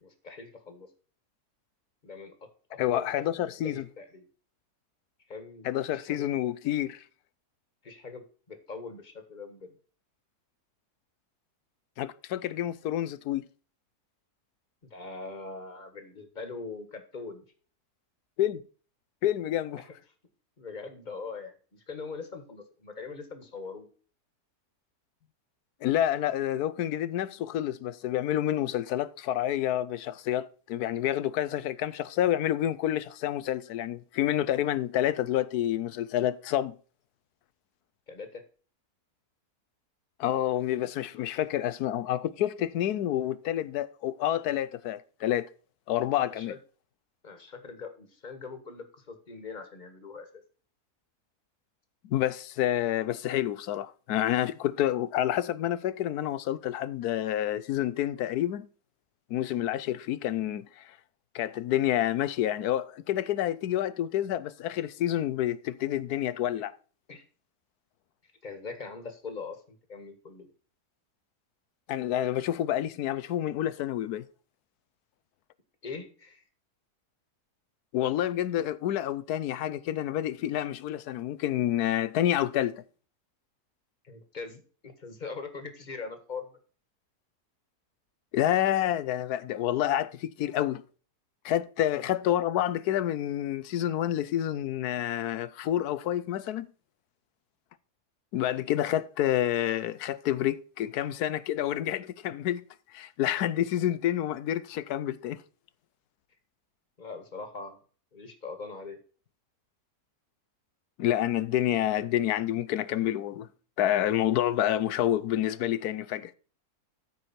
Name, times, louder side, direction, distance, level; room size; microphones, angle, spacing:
voice 1, 0.0-0.9 2.0-2.3 2.7-3.2 3.6-4.2 5.3-6.3 7.8-9.7 14.9-17.4 19.8-19.9 20.6-23.9 38.1-38.4 41.2-41.3 46.3-46.6 47.2-50.4 66.5-66.6 67.1-67.2 68.4-70.5 75.8-76.4 78.6-78.7 84.0-86.5 107.0-107.8 108.1-109.0, left 4 dB, 30° left, 1.7 m, -42 dB
voice 2, 2.8-3.8 5.6-7.0 12.0-13.5 18.4-18.6 19.2-19.8 25.8-36.7 40.2-45.5 45.9-46.5 52.0-58.7 59.3-60.9 61.3-66.7 71.9-74.3 77.9-82.8 88.3-90.8 91.4-96.7 98.3-102.6 102.9-105.4 111.0-113.5 113.8-116.3, left 12 dB, 80° left, 1.2 m, -28 dB
14.0 x 4.8 x 4.2 m
omnidirectional pair, 1.7 m